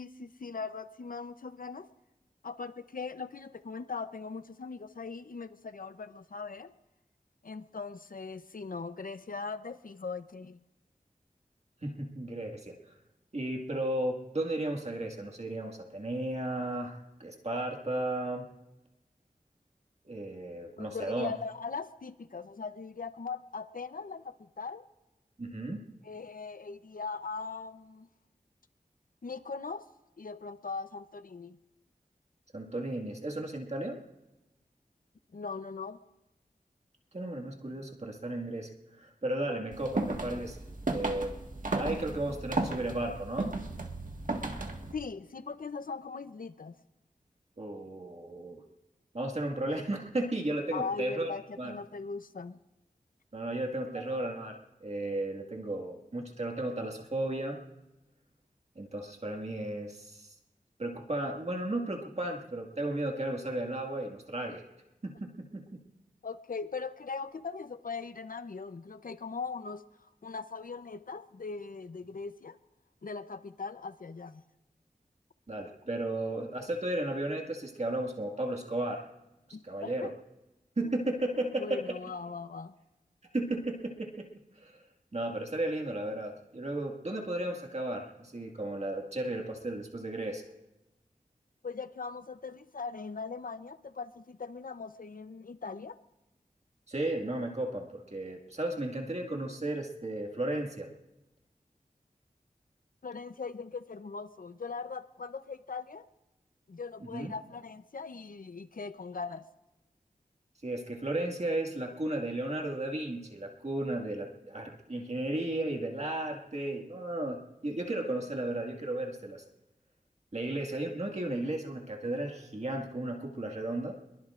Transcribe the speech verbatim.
Sí, sí, la verdad sí me dan muchas ganas. Aparte que lo que yo te comentaba, tengo muchos amigos ahí y me gustaría volverlos a ver. Entonces, si no, Grecia de fijo hay que ir. Grecia. Y, pero, ¿dónde iríamos a Grecia? ¿Nos iríamos a Atenea, Esparta? Eh, no Pues yo sé a iría a, dónde. la- a las típicas, o sea, yo iría como a Atenas, la capital, Ujú. eh, e iría a mm, Mykonos y de pronto a Santorini. Santorini. ¿Eso no es en Italia? No, no, no. Qué nombre más curioso para estar en Grecia. Pero dale, me cojo, me parece. Eh, ahí creo que vamos a tener que subir a barco, ¿no? Sí, sí, porque esas son como islitas. O vamos a tener un problema. Y yo le tengo Ay, terror ¿verdad que a al ti no mar. te gustan? No, no, yo le tengo terror al mar. Eh, le tengo mucho terror, tengo talasofobia. Entonces para mí es preocupante. Bueno, no preocupante, pero tengo miedo que algo salga del agua y nos trague. Ok, pero creo que también se puede ir en avión. Creo que hay como unos, unas avionetas de, de Grecia, de la capital hacia allá. Dale, pero acepto ir en avioneta si es que hablamos como Pablo Escobar. Pues, caballero. Bueno, va, va, va. No, pero estaría lindo, la verdad. Y luego, ¿dónde podríamos acabar? Así como la cherry del pastel después de Grecia. Pues ya que vamos a aterrizar en Alemania, ¿te parece si terminamos en Italia? Sí, no me copa, porque, ¿sabes? Me encantaría conocer este, Florencia. Florencia dicen que es hermoso. Yo la verdad, cuando fui a Italia, yo no pude ir a Ujú. Florencia y, y quedé con ganas. Sí, es que Florencia es la cuna de Leonardo da Vinci, la cuna de la ar- ingeniería y del arte. No, no, no. Yo, yo quiero conocer la verdad, yo quiero ver este, las, la iglesia. Yo- ¿no es que hay una iglesia, una catedral gigante con una cúpula redonda?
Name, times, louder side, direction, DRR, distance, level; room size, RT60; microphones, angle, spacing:
voice 1, 0.0-1.9 2.4-6.7 7.4-10.6 20.8-24.8 26.0-28.1 29.2-29.9 30.2-31.6 35.3-36.0 44.9-46.8 50.7-52.6 66.2-72.6 73.0-74.4 79.5-80.1 81.6-82.7 91.6-96.0 103.0-106.0 106.7-109.4, left 4 dB, 70° left, 11 dB, 0.7 m, -40 dB
voice 2, 11.8-12.8 13.3-18.5 20.1-21.3 25.4-25.8 32.5-34.0 37.1-40.6 40.9-41.3 41.7-43.6 47.6-48.6 49.1-51.3 51.6-51.8 53.3-57.6 58.8-60.3 60.8-64.6 65.0-65.8 75.5-79.0 79.6-80.1 80.8-82.0 83.3-84.3 84.6-84.8 85.1-90.4 96.9-100.9 107.1-107.3 110.6-119.4 120.3-123.9, right 1 dB, 50° right, 1 dB, 2.0 m, -34 dB
sound 1, 39.7-44.9, right 2 dB, 65° right, 1.7 m, -34 dB
24.0 x 22.5 x 2.5 m, 0.99 s
wide cardioid pair, 55°, 15 cm